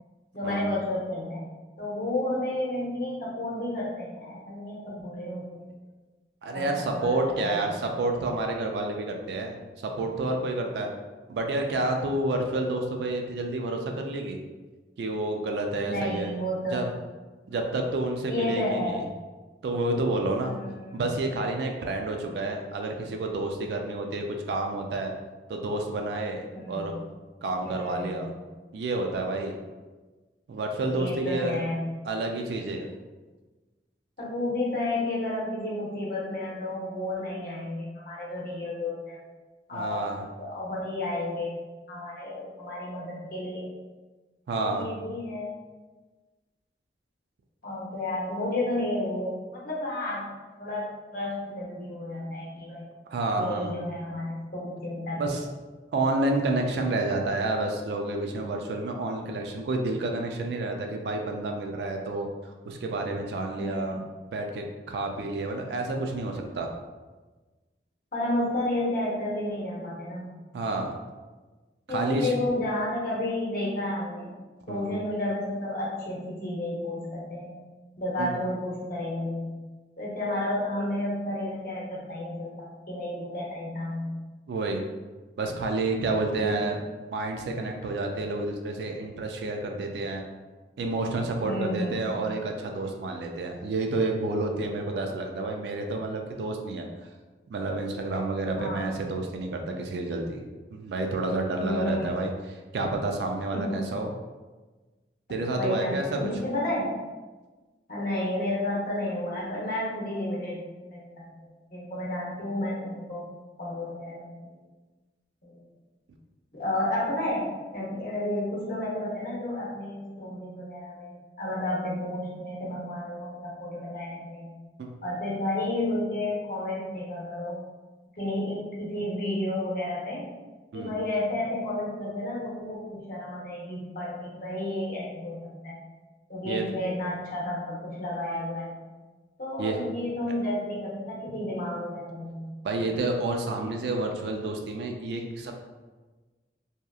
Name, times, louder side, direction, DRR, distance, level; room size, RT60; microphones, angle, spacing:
voice 1, 0.3-1.5 1.8-5.6 6.5-7.6 15.8-16.9 17.6-17.8 18.3-19.0 20.4-21.0 26.5-26.9 27.6-28.3 30.9-31.8 34.2-39.2 39.7-40.0 40.4-41.6 41.9-43.7 44.6-45.5 47.6-50.3 50.6-50.9 51.1-52.9 53.4-55.2 63.6-64.0 68.1-70.3 71.9-74.3 74.7-77.5 78.0-79.5 80.0-84.1 86.4-86.5 91.4-92.1 98.6-98.9 101.6-102.1 103.5-103.7 105.6-107.0 107.9-110.6 110.9-111.3 111.7-113.3 113.6-114.6 115.4-115.6 116.5-124.5 125.0-127.6 128.2-130.3 130.7-135.8 136.3-138.7 139.4-142.5, left 1 dB, 55° left, -5 dB, 0.7 m, -31 dB
voice 2, 6.4-10.9 11.3-14.4 15.0-16.3 16.6-16.9 17.5-19.0 19.6-20.5 20.9-25.1 25.5-27.0 27.4-28.3 28.7-29.5 30.5-31.6 32.1-32.9 39.7-40.3 44.5-44.9 53.1-53.7 55.2-55.4 55.9-64.0 64.3-66.7 70.5-71.0 71.9-72.3 74.7-74.9 78.2-78.3 84.5-84.8 85.4-86.8 87.1-90.2 90.8-97.1 97.5-100.4 100.7-102.3 102.7-104.1 105.3-106.3 124.8-124.9 130.7-130.9 136.5-136.6 139.6-139.8 142.6-145.5, right 2 dB, 70° right, 3 dB, 0.3 m, -29 dB
2.8 x 2.3 x 2.3 m, 1.3 s
head